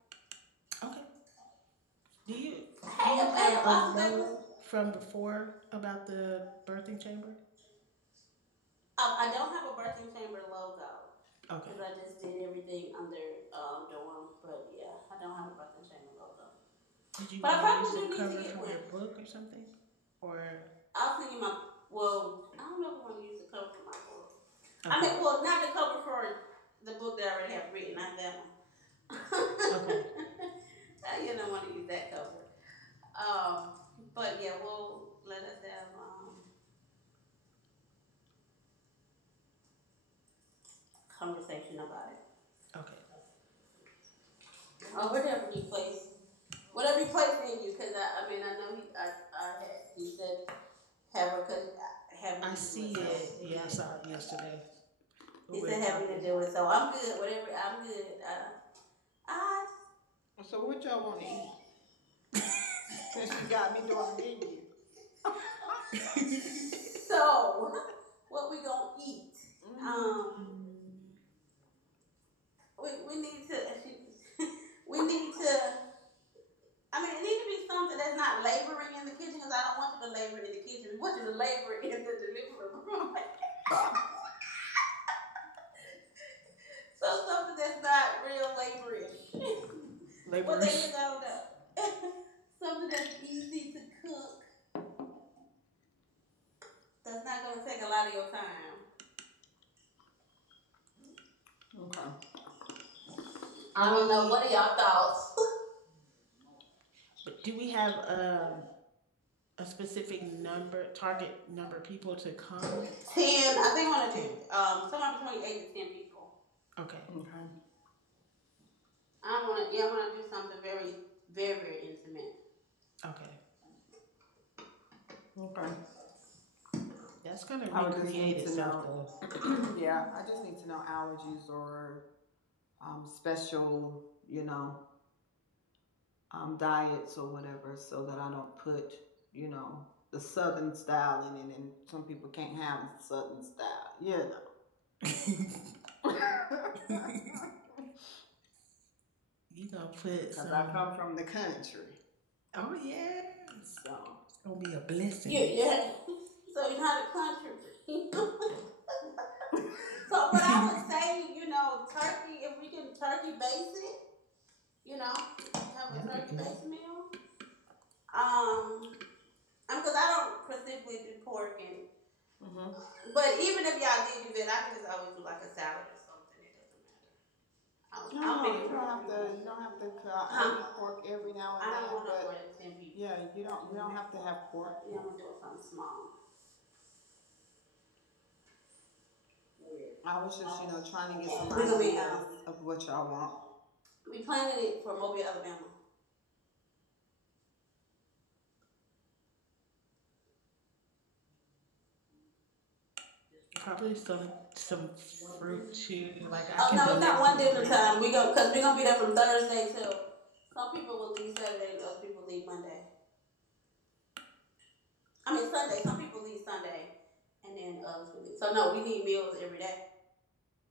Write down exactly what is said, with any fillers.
Okay. Do you do you have a note from before about the birthing chamber? Um, I don't have a birthing chamber logo Okay. because I just did everything under um, dorm. But yeah, I don't have a birthing chamber logo. Did you But I want to use probably the do need to cover get from one. your book or something? Or I was thinking my well, I don't know if I want to use the cover for my book. I okay. mean, well, not the cover for the book that I already have written, not that one. Okay. You don't want to use that cover. Um, but yeah, we'll let us have. Um, conversation about it. Okay. Or whatever you place, whatever you place in you, because I, I mean, I know he, I, I had, he said, have her, cause have. I see it. Yeah, I saw it yesterday. He said having to do it, so I'm good. Whatever, I'm good. Uh, I. So what y'all want to eat? Since you got me doing the menu. So, what we gonna eat? Mm-hmm. Um. We, we need to, we need to, I mean, it needs to be something that's not laboring in the kitchen, because I don't want you to labor in the kitchen. I want you to labor in the delivery room. So something that's not real laborish. Laborish. Well, they just don't know. Something that's easy to cook. That's not going to take a lot of your time. Okay. I don't know. What are y'all thoughts? But do we have um, a specific number, target number of people to come? Ten. I think I want to do um, somewhere between eight to ten people. Okay. Okay. I want to. Yeah, I want to do something very, very, very intimate. Okay. Okay. That's gonna recreate itself. Yeah, I just need to know allergies or. Um, special, you know, um, diets or whatever, so that I don't put, you know, the Southern style in it, and some people can't have the Southern style, you know. You gonna put some. Because I come from the country. Oh, yeah. So. It's gonna be a blessing. Yeah, yeah. So you're not a country. So, but I would say, you know, turkey, if we can turkey base it, you know, have a turkey base meal. Um, because I don't specifically do pork, and mm-hmm. but even if y'all did do that, I can just always do like a salad or something. It doesn't matter. No, I'll you don't have to. You don't have to uh, huh? eat pork every now and then. I don't want to more than ten people. Yeah, you don't. You don't have to have pork. Yeah, I'm gonna do something small. I was just, you know, trying to get some idea of what y'all want. We planning it for Mobile, Alabama. Probably some some fruit too. Like I oh can no, not one dinner time. We go because we're gonna be there from Thursday till some people will leave Saturday, and other people leave Monday. I mean Sunday. Some people leave Sunday, and then others will leave. So no, we need meals every day.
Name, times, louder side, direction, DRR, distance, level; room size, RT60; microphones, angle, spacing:
voice 1, 2.3-2.6 3.0-7.3 11.5-11.7 17.2-17.8 18.2-19.7 20.2-20.7 24.8-24.9 29.7-30.0 42.7-43.0 52.4-54.6 55.5-56.0 62.3-63.0 65.9-66.4 70.4-71.2 90.3-90.9 103.8-104.3 107.4-108.7 109.6-112.9 114.2-114.3 116.8-117.0 123.0-123.4 127.2-129.1 145.0-145.8 146.9-147.2 149.5-150.8 152.5-153.6 154.4-155.4 160.3-160.7 165.9-166.6 203.6-204.3 204.5-207.8, right 5 dB, 80° right, 5 dB, 0.4 m, -37 dB
voice 2, 2.8-4.3 4.6-4.7 6.4-6.9 9.0-11.0 11.7-16.5 17.1-18.8 20.9-21.5 21.9-24.3 24.9-28.5 29.1-32.8 33.1-33.7 34.2-36.4 41.1-42.1 43.1-43.2 44.4-46.3 46.7-50.3 51.1-53.8 54.1-54.5 55.5-58.5 59.3-59.6 61.2-61.5 62.9-63.5 63.9-64.1 64.9-65.0 65.6-66.2 66.5-67.8 68.3-69.5 69.8-70.6 72.8-75.8 76.9-83.2 84.2-85.4 85.7-89.9 90.5-91.4 91.8-92.1 92.6-94.3 97.0-98.8 101.0-101.1 102.4-102.5 102.7-103.3 103.5-105.5 105.9-106.0 106.4-106.6 108.4-108.5 110.6-110.7 111.1-111.2 112.6-116.3 117.4-117.5 119.2-120.9 121.3-122.3 125.1-125.2 125.6-126.1 126.9-127.1 128.1-128.2 129.1-129.7 130.3-130.4 131.1-131.2 155.3-156.2 156.5-159.5 160.1-164.0 164.9-165.2 165.5-167.0 168.1-168.9 169.7-171.8 172.7-176.6 177.9-180.9 181.2-182.9 183.4-184.3 184.6-186.1 189.6-189.9 190.4-192.3 193.3-193.5 194.0-195.7 203.5-203.7 204.3-204.4 205.2-210.0 210.6-212.8 215.3-216.9 217.4-219.7, equal, 15° right, -3 dB, 0.6 m, -34 dB
voice 3, 60.4-61.5 63.1-64.6 65.2-65.8 69.6-70.2 75.0-75.1 83.0-83.1 83.7-83.9 90.0-90.1 92.9-93.1 94.7-95.1 101.7-102.2 102.8-103.6 107.2-107.5 107.8-107.9 117.1-117.5 125.4-125.8 127.7-128.9 129.2-132.0 132.8-134.0 134.3-134.7 136.3-139.0 139.3-139.8 140.1-144.4 146.0-148.2 150.1-151.9 153.8-154.2 159.5-160.1 172.4-172.7 178.1-182.3 182.9-184.7 190.0-192.2 192.5-193.3, left 4 dB, 80° left, 6 dB, 0.4 m, -37 dB
3.7 x 2.2 x 2.3 m, 0.80 s
head